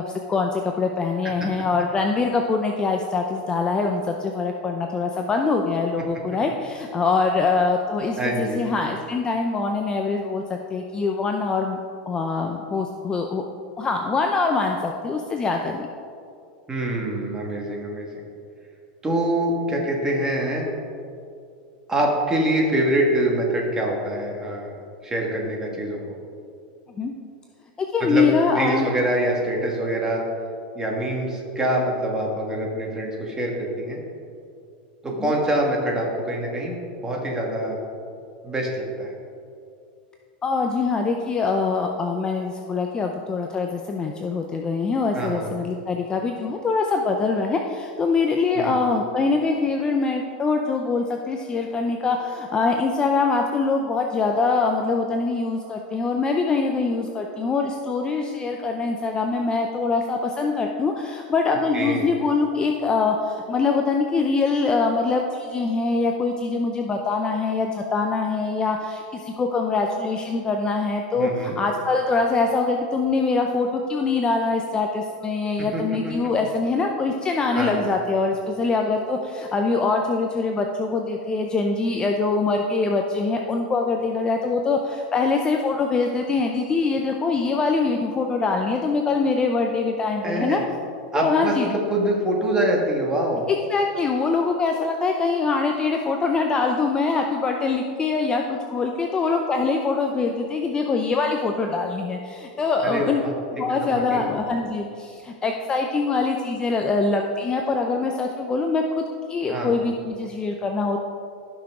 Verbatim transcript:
आपसे कौन से कपड़े पहने हैं और रणबीर कपूर ने क्या स्टेटस डाला है, उन सबसे फ़र्क पड़ना थोड़ा-सा बंद हो गया है लोगों को, राइट? और अ, तो इस हाँ वज़ह से जी। हाँ, screen time on an average बोल सकते हैं कि वन आवर अ, हो हो हो हाँ, वन आवर मान सकते हैं, उससे ज़्यादा नहीं। हुँ, अमेज़िंग, अमेज़िंग। तो क्या कहते हैं, आपके लिए फ़ेवरेट मेथड क्या होता है अ, शेयर करने का चीज़ों को? हुँ, हुँ। देखिए मतलब मेरा रील्स अ वगैरह या स्टेटस वगैरह या मीम्स, क्या मतलब आप अगर अपने फ्रेंड्स को शेयर करती हैं, तो हुँ, हुँ। कौन-सा मेथड आपको कहीं न कहीं बहुत ही ज़्यादा बेस्ट लगता है? अ, जी हाँ, देखिए अ अ, मैंने जैसे बोला कि अब थोड़ा-थोड़ा जैसे मैच्योर होते गए हैं, हाँ, हाँ। वैसे-वैसे मतलब तरीका भी जो है थोड़ा-सा बदल रहा है। तो मेरे लिए अ, हुँ। कहीं न कहीं फ़ेवरेट मेथड जो बोल सकते हैं शेयर करने का अ, इंस्टाग्राम आजकल लोग बहुत ज़्यादा मतलब होता है ना कि यूज़ करते हैं और मैं भी कहीं न कहीं यूज़ करती हूँ और स्टोरी शेयर करना इंस्टाग्राम में मैं थोड़ा-सा पसंद करती हूँ। बट अगर ओके। यूज़ुअली बोलूँ कि एक अ, मतलब होता है ना कि रियल अ, मतलब चीज़ें हैं या कोई चीज़ें मुझे बताना है या जताना है या किसी को कांग्रेचुलेशन करना है, तो हुँ, हुँ। आजकल थोड़ा-सा ऐसा हो गया कि तुमने मेरा फ़ोटो क्यों नहीं डाला स्टेटस में या तुमने क्यों ऐसा नहीं है ना, क्वेश्चन आने लग हाँ, जाते हैं और स्पेशली अगर तो अभी और छोटे-छोटे बच्चों को देखे जेन ज़ी अ, जो उम्र के बच्चे हैं, उनको अगर देखा जाए तो वो तो पहले से ही फ़ोटो भेज देते हैं, दीदी ये देखो ये वाली वीडियो फ़ोटो डालनी है तुम्हें कल मेरे बर्थडे के टाइम पर, है ना? हैं? तो आपके हाँ पास जी। मतलब खुद फ़ोटोज़ आ जाती हैं, वॉव! एग्ज़ैक्टली वो लोगों को ऐसा लगता है कहीं आड़े-टेढ़े फ़ोटो ना डाल दूँ मैं हैप्पी बर्थडे लिख के या कुछ बोल के, तो वो लोग पहले ही फ़ोटोज़ भेज देते हैं कि देखो ये वाली फ़ोटो डालनी है। तो अ, अरे उनको वाह! बहुत एकदम ज़्यादा अकेले। हाँ जी, एक्साइटिंग वाली चीज़ें ल लगती हैं, पर अगर मैं सच में बोलूँ मैं खुद की हाँ। कोई भी चीज़ें शेयर करना हो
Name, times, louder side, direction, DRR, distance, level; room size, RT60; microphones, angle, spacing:
voice 1, 0.0-11.8 12.1-13.5 13.8-15.9 27.0-27.1 27.9-28.9 35.2-35.3 40.4-90.6 91.1-91.7 93.7-103.2 103.5-111.0, left 4 dB, 15° left, 3 dB, 0.5 m, -23 dB
voice 2, 8.2-8.6 16.7-18.2 19.0-20.7 21.9-24.7 25.0-26.2 28.0-30.2 30.8-34.0 35.0-37.8 38.4-39.1 45.1-45.5 48.6-48.8 61.7-62.1 71.2-71.5 75.6-76.1 77.5-77.8 90.2-90.7 91.1-93.5 102.8-103.3 103.7-104.3 109.5-109.7, right 1 dB, 15° right, -1 dB, 1.8 m, -25 dB
16.0 x 5.9 x 3.7 m, 2.4 s
supercardioid pair, 145°, 5 cm